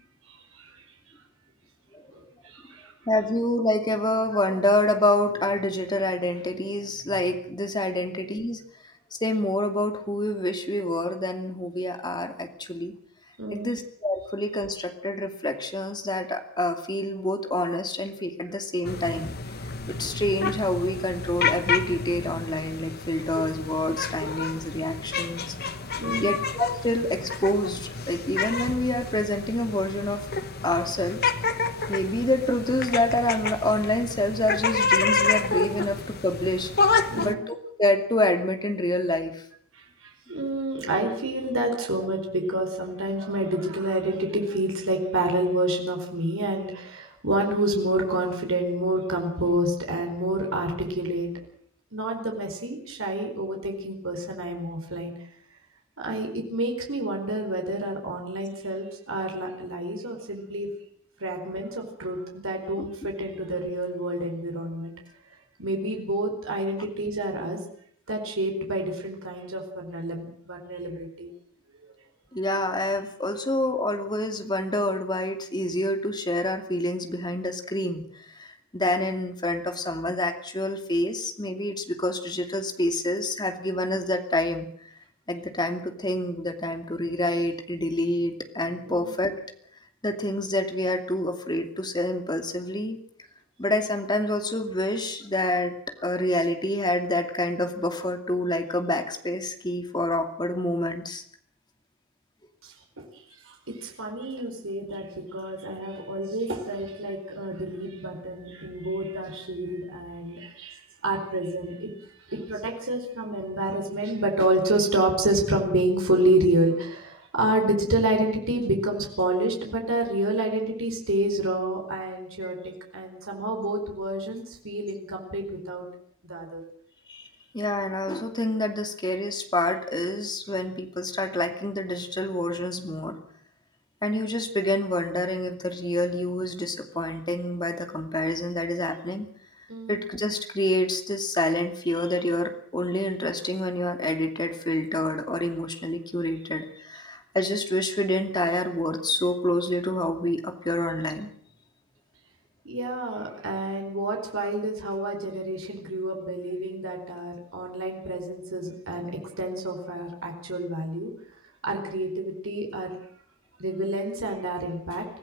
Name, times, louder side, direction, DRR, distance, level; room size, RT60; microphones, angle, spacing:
voice 1, 2.1-2.9 13.4-13.7 26.0-26.3 37.1-37.4 39.8-51.3 51.9-55.1 56.0-60.7 61.2-64.9 65.6-67.6 68.1-71.3 88.9-89.1 102.6-103.0 103.4-111.9 112.3-125.8 126.2-126.6 139.7-140.0 152.6-159.1 159.4-161.1 161.6-163.0 163.6-165.0, right 1 dB, 65° right, 2 dB, 4.7 m, -28 dB
voice 2, 3.1-8.6 9.1-12.9 13.5-19.3 19.9-25.5 26.2-30.3 30.6-31.3 31.9-39.4 62.8-62.9 72.3-84.7 85.3-89.3 90.0-93.0 93.6-95.7 96.0-101.2 127.1-127.3 127.5-133.2 134.0-139.3 139.9-151.3, left 1 dB, 20° left, 6 dB, 2.5 m, -27 dB
sound 1, 18.8-37.3, left 5 dB, 45° left, 1.4 m, -28 dB
25.0 x 16.0 x 7.7 m, 0.63 s
head